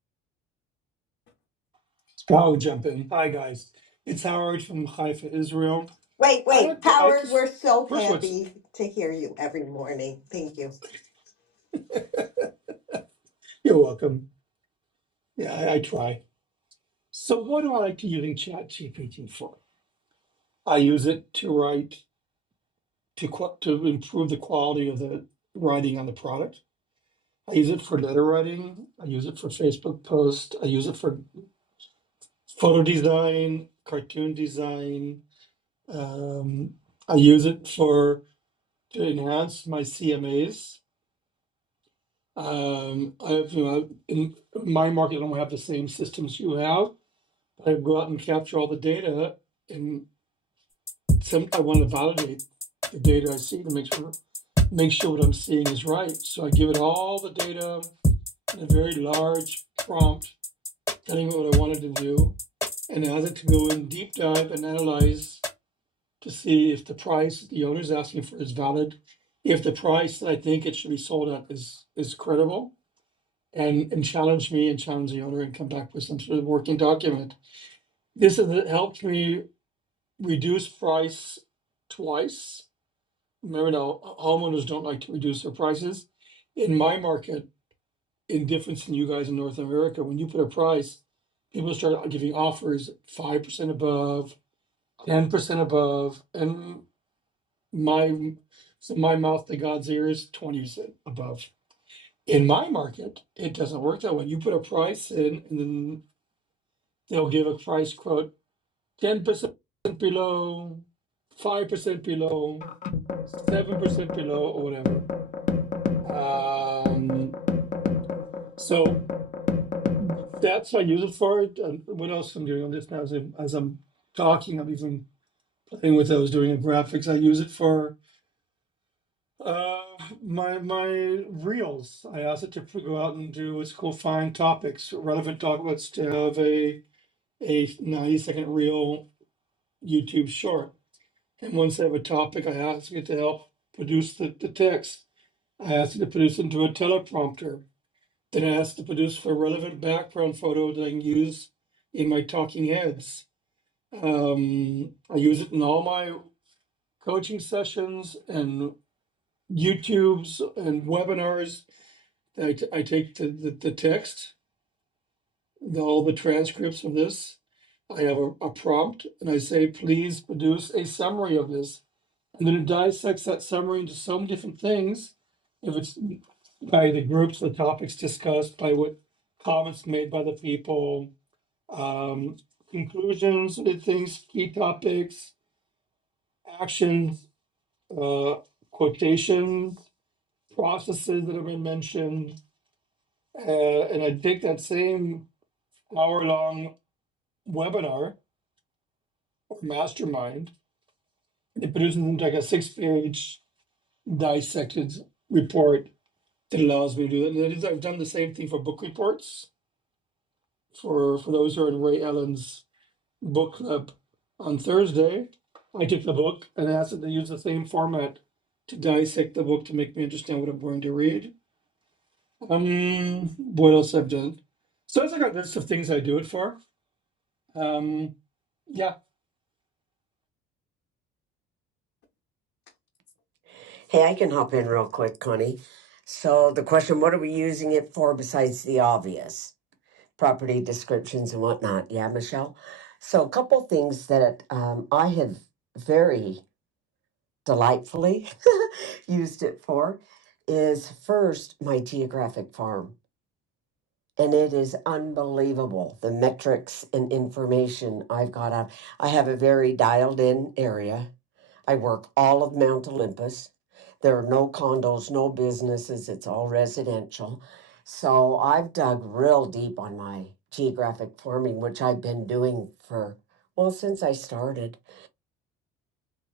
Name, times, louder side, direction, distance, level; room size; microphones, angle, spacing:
voice 1, 2.3-3.6 4.1-5.9 6.5-7.1 7.9-8.3 10.8-11.0 11.7-12.5 12.9-13.0 13.4-14.2 15.4-16.2 17.1-19.5 20.7-22.0 23.2-25.2 25.5-26.5 27.5-31.4 32.6-35.2 35.9-36.7 37.1-38.2 38.9-40.8 42.4-44.3 44.5-46.9 47.6-49.3 49.7-50.0 51.2-52.4 52.9-54.1 54.7-57.9 58.5-59.6 59.9-60.3 61.1-62.3 62.9-65.4 66.2-68.9 69.4-72.7 73.5-77.8 78.2-79.4 80.2-81.4 82.0-82.6 83.4-87.4 88.3-91.0 91.5-94.3 95.0-96.8 97.7-101.5 101.9-103.1 103.4-106.0 107.1-108.3 109.0-109.5 109.8-110.8 111.4-112.7 113.5-115.0 116.0-117.3 118.6-119.0 120.0-120.2 120.4-123.7 124.1-125.0 125.7-127.9 129.4-136.8 137.4-139.0 139.8-140.7 141.4-143.4 143.8-145.0 145.6-147.6 148.3-151.5 151.9-153.2 153.9-156.2 157.1-158.7 159.5-161.6 162.4-164.3 165.6-167.3 167.9-171.8 172.3-175.1 175.6-176.2 176.6-178.9 179.4-181.1 181.7-182.3 182.7-185.3 186.5-187.1 187.9-188.4 188.7-189.7 190.6-192.4 193.3-195.2 195.9-196.7 197.5-198.1 199.5-200.5 201.6-203.4 204.1-205.0 205.3-205.8 206.5-209.5 210.7-212.6 213.2-213.9 214.4-215.2 215.7-218.1 218.7-221.3 222.4-224.3 224.9-226.6 227.5-228.1 228.7-228.9, right 5 dB, 25° right, 0.5 m, -25 dB
voice 2, 6.2-8.5 8.7-10.7, left 5 dB, 70° left, 0.8 m, -23 dB
sound 1, 50.9-65.5, right 1 dB, 15° left, 1.0 m, -22 dB
sound 2, 112.6-120.6, left 5 dB, 40° left, 0.6 m, -28 dB
voice 3, 233.5-235.6 236.1-239.5 240.2-245.4 245.8-246.4 247.5-250.0 250.5-252.9 254.2-261.1 261.7-263.5 264.0-267.6 267.9-270.3 270.5-273.1 273.6-275.1, right 8 dB, 65° right, 0.7 m, -24 dB
3.1 x 2.1 x 2.9 m
supercardioid pair, 90°, 20 cm